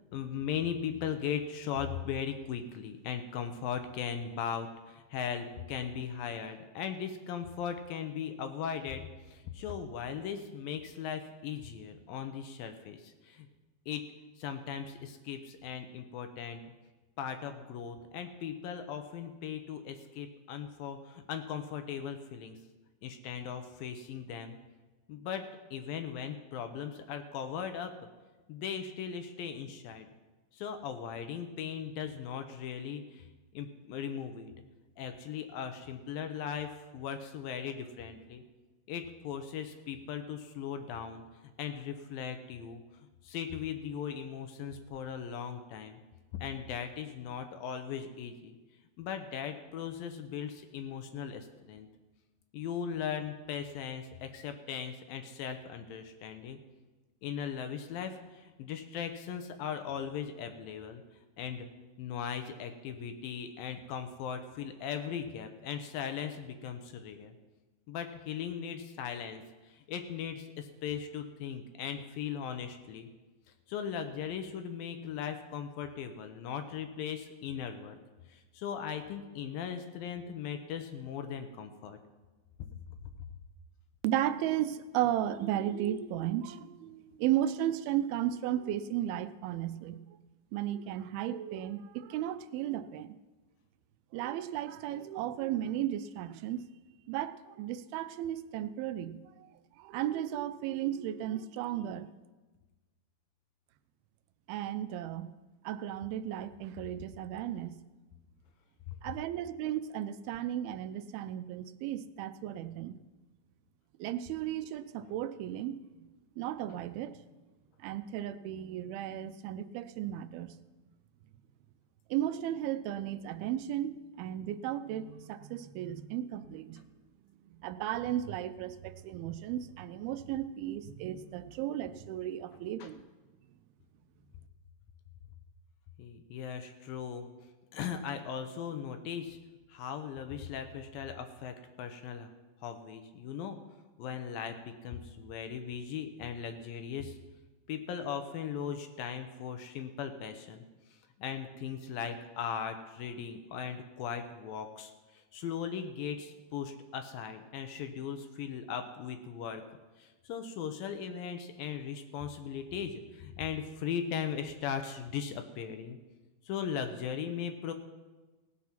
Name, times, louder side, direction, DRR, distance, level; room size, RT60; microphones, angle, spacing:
voice 1, 0.1-13.5 13.9-14.0 14.4-16.6 17.2-22.6 23.0-24.6 25.1-25.4 25.7-27.9 28.5-30.1 30.5-33.3 33.5-34.5 35.0-38.4 38.9-41.2 41.6-42.8 43.2-46.0 46.3-48.6 49.0-51.9 52.5-56.6 57.2-61.0 61.4-61.7 62.0-67.3 67.9-73.1 73.7-78.0 78.3-82.0 108.9-109.0 132.8-132.9 136.0-137.3 137.7-139.4 139.7-142.3 142.6-143.6 144.0-147.2 147.7-150.6 151.2-159.6 160.0-166.0 166.5-167.7, left 8 dB, 75° left, 7 dB, 2.4 m, -38 dB
voice 2, 84.0-90.0 90.5-93.1 94.1-96.7 97.1-99.5 99.8-102.1 104.5-105.3 105.6-107.8 109.0-113.0 114.0-115.7 116.0-116.1 116.4-117.2 117.8-120.6 122.1-126.8 127.6-133.0, right 11 dB, 85° right, 12 dB, 2.4 m, -35 dB
18.0 x 7.6 x 5.8 m, 1.2 s
omnidirectional pair, 4.4 m